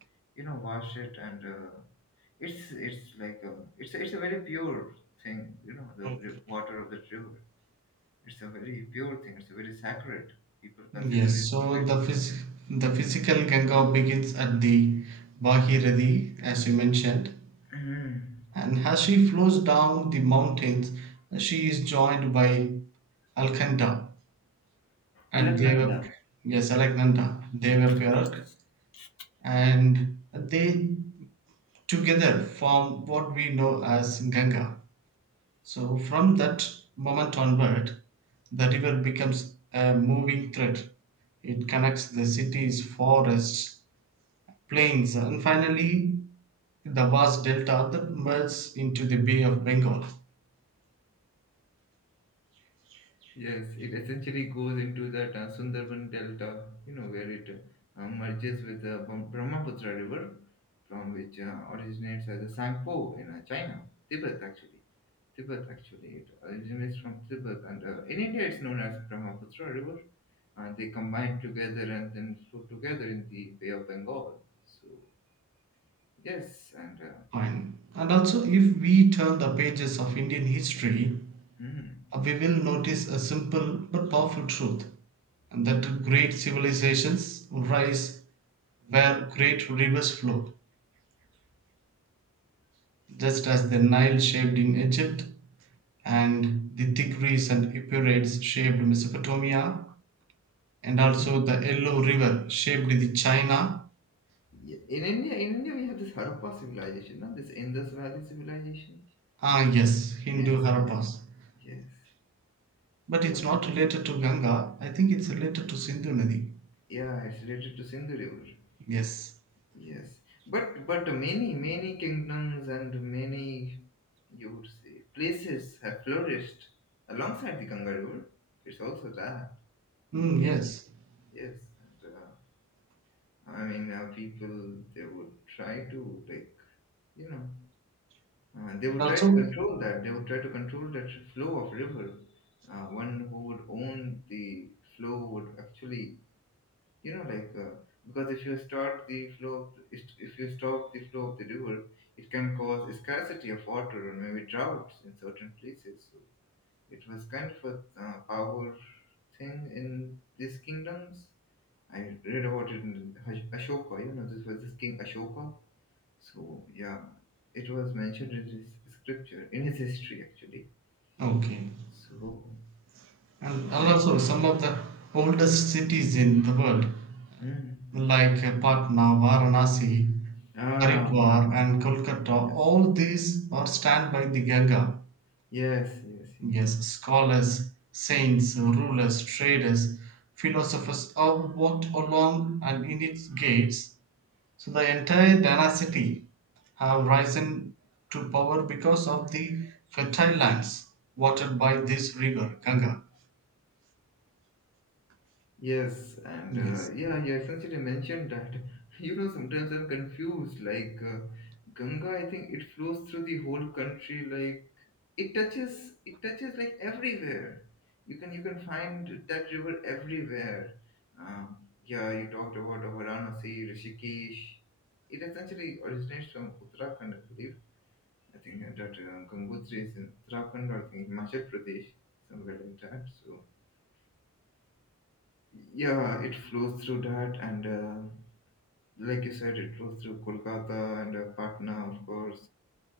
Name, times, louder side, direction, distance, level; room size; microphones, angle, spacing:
voice 1, 0.4-1.9 2.4-7.4 8.2-10.3 10.8-11.5 11.7-12.0 17.7-18.6 25.1-26.1 28.1-28.2 28.9-29.1 53.4-57.7 58.0-60.5 60.9-64.7 65.4-70.1 70.6-74.4 74.7-75.0 76.2-77.3 81.6-82.1 101.2-101.3 104.5-109.1 110.3-111.0 111.6-112.0 113.2-113.6 116.9-118.6 119.7-123.9 124.3-126.7 127.1-128.3 128.6-129.6 130.4-130.7 131.3-132.4 133.5-136.6 137.2-137.7 138.5-142.3 142.6-146.2 147.0-156.2 156.9-159.0 159.4-161.2 161.9-165.6 166.2-167.2 167.5-170.7 171.9-172.7 173.5-174.2 177.4-178.0 180.5-181.6 182.3-182.6 185.5-186.5 205.6-214.7 215.2-217.7 218.1-220.8 221.1-224.6 225.1-227.6 228.4-231.9 232.3-233.5 235.5-238.2 239.0-242.5, left 2 dB, 55° left, 0.8 m, -36 dB
voice 2, 10.9-17.4 18.6-22.8 23.4-24.1 25.3-26.0 26.4-28.4 29.4-31.3 31.9-34.8 35.7-38.0 38.5-40.9 41.4-43.7 44.7-46.3 46.8-50.2 77.3-81.3 82.1-85.0 85.5-88.2 88.9-90.5 93.1-95.4 96.0-99.9 100.8-103.9 109.4-111.2 113.1-116.5 118.9-119.3 130.1-130.8 139.0-139.5 171.2-171.9 173.4-177.3 177.9-180.3 180.8-185.0 186.4-190.1 190.4-193.9 194.6-196.3 196.8-197.7 198.1-200.8 201.2-203.0 206.5-206.9, right 5 dB, 55° right, 0.3 m, -25 dB
2.6 x 2.2 x 2.5 m
head